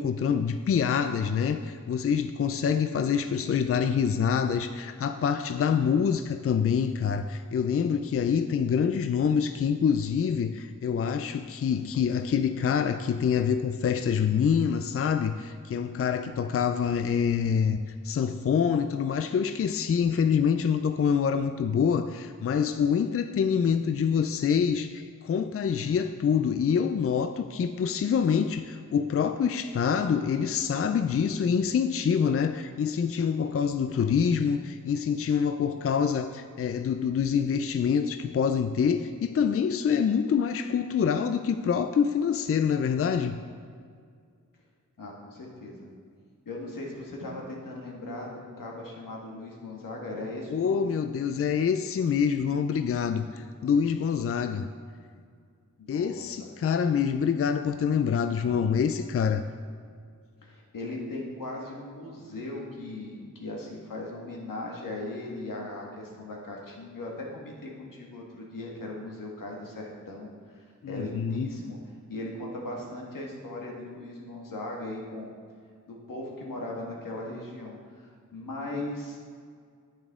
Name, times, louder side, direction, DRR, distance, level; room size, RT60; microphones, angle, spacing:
voice 1, 0.0-17.8 18.0-43.4 50.5-54.7 55.9-59.4 70.8-71.5, left 7 dB, 45° left, 9 dB, 0.4 m, -26 dB
voice 2, 45.0-45.9 46.4-50.9 55.8-56.4 60.4-71.8 72.1-75.3 75.9-79.3, left 2 dB, 85° left, -2 dB, 1.7 m, -38 dB
9.0 x 8.6 x 3.6 m, 2.1 s
wide cardioid pair, 60°, 32 cm